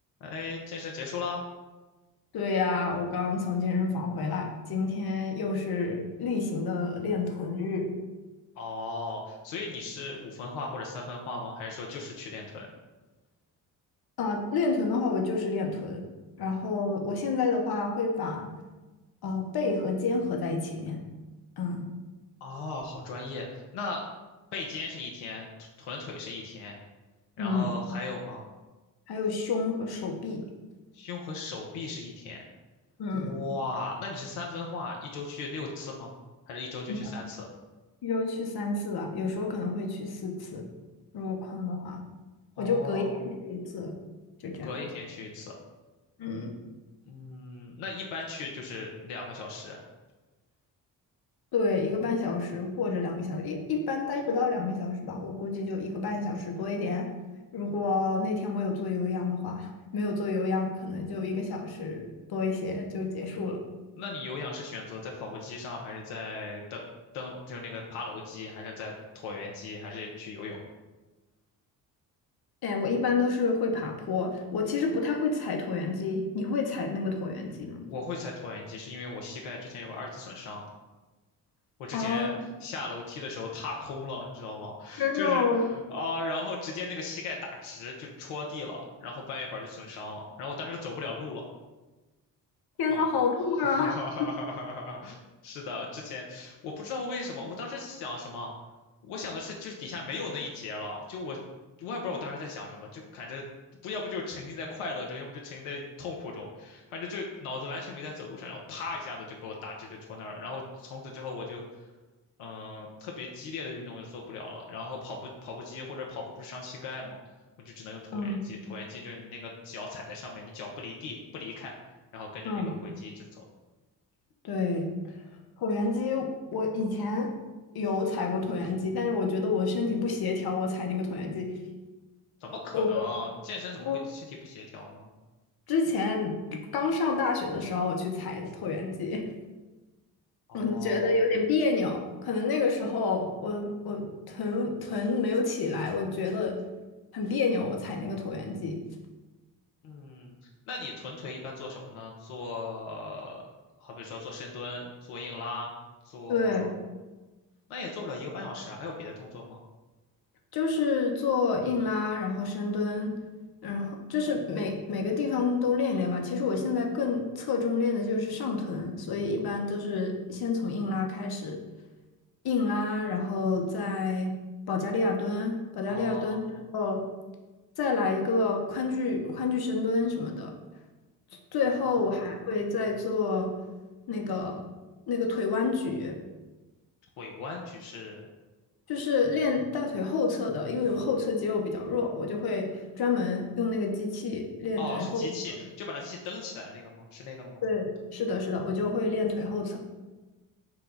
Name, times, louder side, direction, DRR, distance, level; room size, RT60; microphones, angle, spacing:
voice 1, 0.2-1.4 8.6-12.7 22.4-24.1 24.5-25.5 25.8-26.8 27.4-28.5 30.9-32.4 33.1-36.1 36.5-37.5 42.6-43.2 44.6-45.6 47.0-49.8 63.9-66.9 67.1-70.6 77.9-80.6 81.8-82.3 82.6-91.5 92.9-93.1 93.3-98.5 99.0-101.4 101.8-103.4 103.8-111.9 112.4-117.2 117.6-121.7 122.1-123.4 132.4-135.1 140.5-141.2 149.8-150.4 150.7-153.4 153.8-155.7 156.0-156.7 157.7-159.6 175.9-176.4 181.8-182.4 187.2-188.3 194.8-197.6, left 3 dB, 75° left, 0 dB, 0.8 m, -38 dB
voice 2, 2.3-8.0 14.2-16.0 16.4-18.5 19.2-21.0 21.6-21.9 27.4-27.8 29.1-30.4 33.0-33.3 36.9-37.0 38.0-40.7 41.1-42.0 42.6-43.1 43.4-44.0 44.4-44.7 46.2-46.5 51.5-57.1 57.5-63.6 72.6-77.9 81.9-82.3 85.0-85.6 92.8-93.9 94.2-94.3 118.1-118.4 122.4-122.7 124.4-124.9 125.6-127.3 127.7-131.5 132.7-132.9 133.9-134.0 135.7-139.2 140.5-146.6 147.1-148.8 156.3-156.7 160.5-163.1 163.6-171.6 172.4-174.3 174.7-176.4 176.7-177.0 177.8-180.5 181.5-183.5 184.1-184.6 185.1-186.2 188.9-192.7 193.0-195.3 197.6-199.8, left 4 dB, 45° left, 1 dB, 0.9 m, -29 dB
5.9 x 2.2 x 3.8 m, 1.2 s
hypercardioid pair, 45°, 50 cm